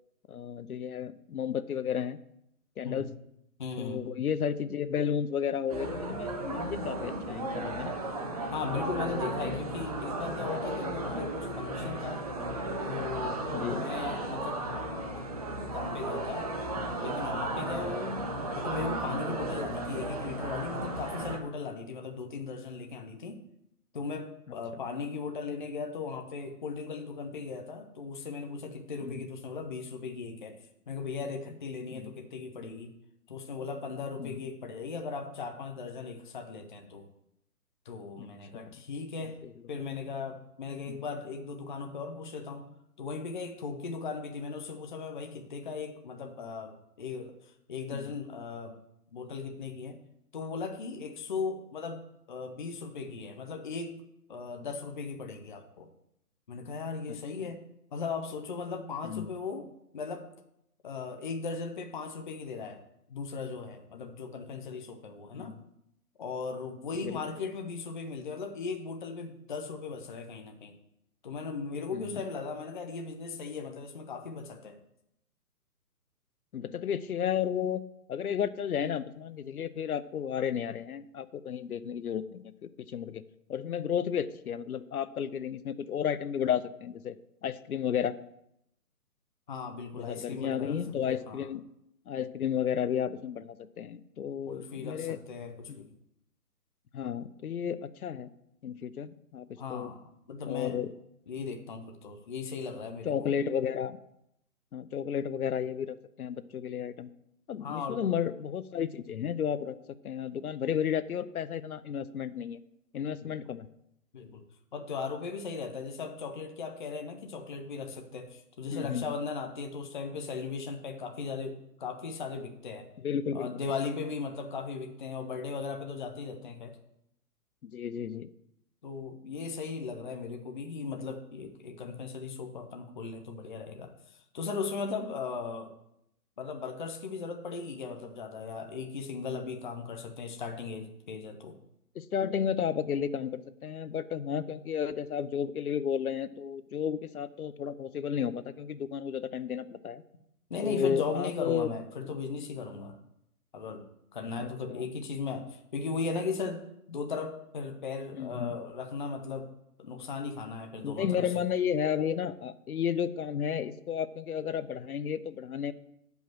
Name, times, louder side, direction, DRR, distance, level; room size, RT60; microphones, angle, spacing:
voice 1, 0.3-2.2 2.8-3.1 3.8-7.9 9.0-9.4 13.5-13.9 17.7-17.9 29.0-29.2 31.9-32.1 34.2-34.4 38.2-38.3 38.5-38.7 39.4-39.5 40.9-41.0 47.9-48.1 57.1-57.2 59.0-59.3 65.3-65.6 67.0-67.2 71.9-72.2 76.5-77.8 78.1-83.2 83.5-87.2 87.4-88.1 90.0-91.6 92.1-95.2 95.7-95.8 96.9-98.3 98.6-99.9 100.4-100.9 103.0-104.0 104.7-107.1 107.5-109.8 110.0-112.6 112.9-113.7 118.7-119.1 123.0-123.5 127.6-128.3 141.9-150.0 150.6-151.7 154.4-154.9 158.1-158.6 160.8-165.7, left 8 dB, 70° left, 15 dB, 0.7 m, -33 dB
voice 2, 3.6-4.1 8.5-12.3 12.8-13.4 13.7-15.3 15.6-16.5 16.9-18.2 18.5-23.4 23.9-30.6 30.9-32.9 33.3-37.1 37.9-39.4 39.7-42.7 43.0-48.8 49.1-50.0 50.3-52.0 52.3-53.9 54.3-55.9 56.5-57.6 57.9-60.3 60.8-62.8 63.1-65.6 66.2-70.8 71.2-74.8 89.5-91.5 94.5-95.9 99.6-100.8 101.3-103.3 107.6-108.0 113.2-113.4 114.1-114.4 114.7-122.9 123.3-126.8 128.8-133.9 134.3-135.7 136.4-141.6 150.5-153.0 153.5-159.5 159.8-161.3, left 5 dB, 30° left, 5 dB, 0.7 m, -37 dB
sound 1, 5.7-21.4, right 1 dB, 25° right, 0.7 m, -34 dB
8.8 x 5.4 x 6.1 m, 0.80 s
hypercardioid pair, 160°, 46 cm